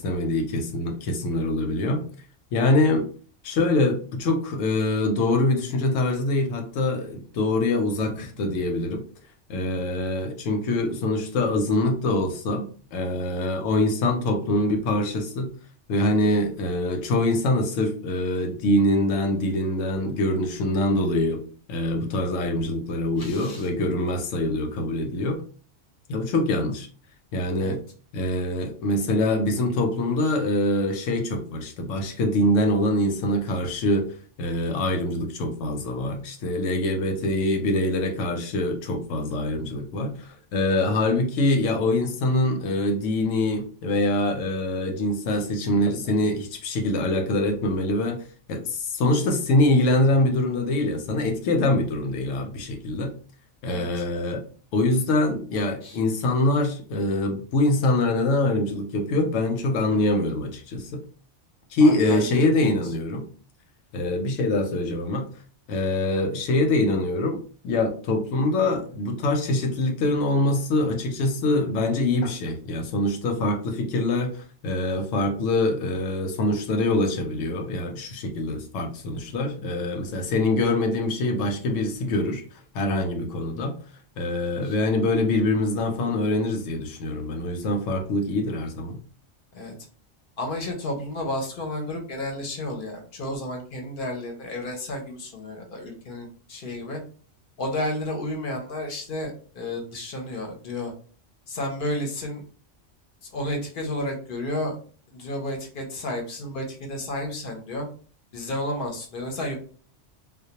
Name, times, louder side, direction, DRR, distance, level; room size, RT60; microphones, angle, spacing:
voice 1, 0.0-2.0 2.5-3.0 3.4-9.0 9.5-15.5 15.9-21.4 21.7-25.4 26.1-26.9 27.3-27.8 28.1-34.0 34.4-48.2 48.5-53.1 53.6-54.4 54.7-61.0 61.7-63.3 63.9-65.3 65.7-67.4 67.6-82.4 82.7-83.8 84.2-89.0, left 2 dB, 85° left, 4 dB, 0.9 m, -24 dB
voice 2, 23.2-23.7 27.6-27.7 53.7-54.0 55.8-56.0 61.8-62.7 84.6-84.7 89.5-89.7 90.4-97.0 97.6-100.9 101.5-102.4 103.3-104.8 105.1-107.9 108.3-109.5, left 1 dB, 55° left, 2 dB, 0.7 m, -32 dB
2.2 x 2.2 x 2.7 m, 0.42 s
omnidirectional pair, 1.2 m